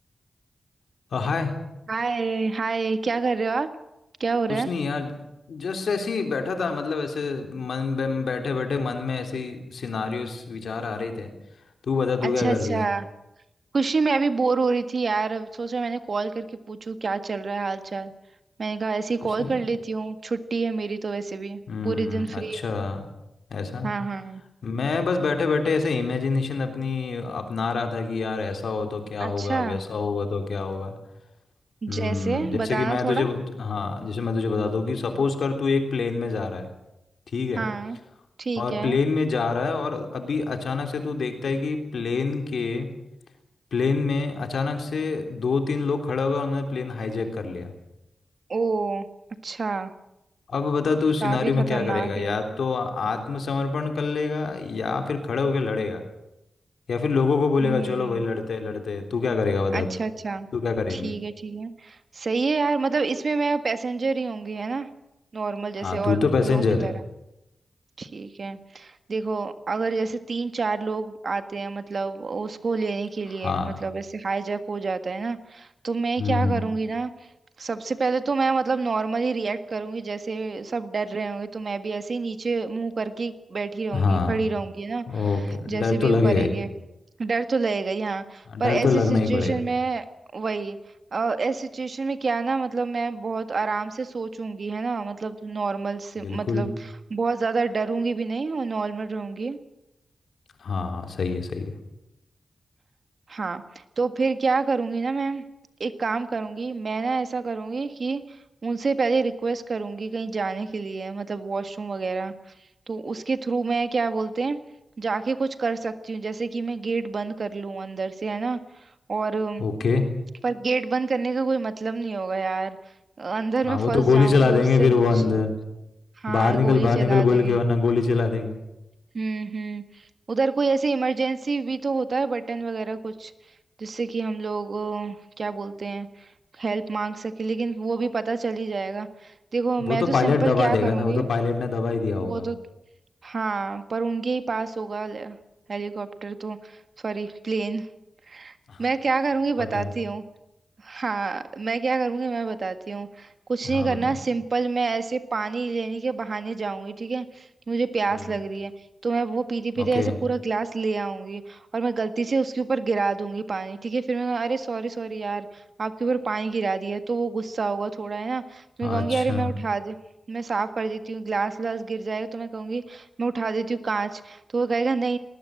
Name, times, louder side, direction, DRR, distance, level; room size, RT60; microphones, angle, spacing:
voice 1, 1.1-1.5 4.5-5.1 5.5-11.3 11.8-12.9 19.2-19.6 21.7-23.0 23.5-23.9 24.6-31.0 31.9-36.7 37.3-37.6 38.6-42.9 43.7-47.7 50.5-56.0 56.9-59.9 60.5-61.1 65.8-66.9 73.4-73.8 76.2-76.6 83.9-84.4 85.1-86.5 88.5-89.6 96.2-96.7 100.6-101.6 119.6-120.0 123.7-125.5 126.3-128.6 139.8-142.5 148.7-148.8 149.6-149.9 153.6-154.2 158.1-158.4 159.8-160.2 168.8-169.5, left 4 dB, 80° left, 5 dB, 3.5 m, -25 dB
voice 2, 1.9-3.7 4.2-4.7 12.2-13.0 13.7-18.1 18.6-22.7 23.8-24.4 29.2-29.8 31.8-33.3 37.6-38.0 38.4-39.0 48.5-49.1 49.4-49.9 51.2-52.4 57.6-58.2 59.7-60.5 60.9-64.9 65.3-66.9 68.0-77.1 77.6-85.2 85.7-86.7 87.2-90.0 90.3-90.8 91.1-99.6 103.3-105.4 105.8-108.4 108.6-112.3 112.9-114.6 115.0-119.6 120.4-122.8 123.2-124.9 126.2-127.6 129.1-133.3 133.8-136.3 136.6-141.2 142.2-142.6 143.2-145.4 145.7-146.8 147.0-147.9 148.3-150.2 150.8-158.7 159.0-169.9 170.3-175.2, right 4 dB, 60° right, 9 dB, 1.6 m, -27 dB
19.5 x 19.0 x 7.8 m, 0.92 s
cardioid pair, 70°, 0 cm